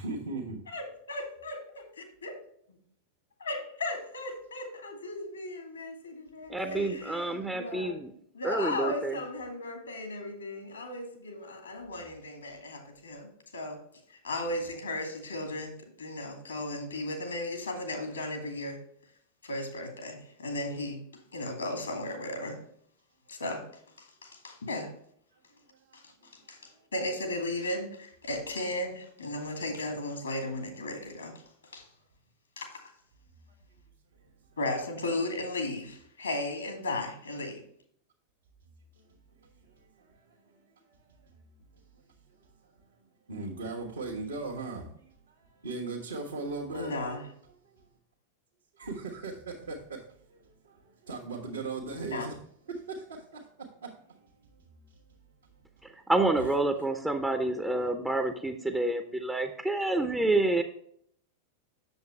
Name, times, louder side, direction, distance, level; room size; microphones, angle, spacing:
voice 1, 0.0-0.6 25.7-26.1 26.7-26.8 39.4-41.2 42.4-42.5 43.3-46.9 47.6-47.8 48.7-52.3 52.7-54.2 54.9-55.0, right 3 dB, 70° right, 1.3 m, -39 dB
voice 2, 0.7-1.8 2.2-2.3 3.4-8.0 8.3-13.3 13.5-13.8 14.1-18.8 19.4-21.0 21.3-22.6 23.3-23.6 24.0-24.9 25.9-31.3 31.7-31.9 32.6-32.9 34.6-37.6 46.7-47.3 51.9-52.3, left 2 dB, 75° left, 2.1 m, -36 dB
voice 3, 6.5-8.1 8.4-9.2 55.8-60.6, right 2 dB, 5° right, 0.7 m, -28 dB
8.0 x 6.8 x 3.2 m
figure-of-eight pair, 90°, 0 cm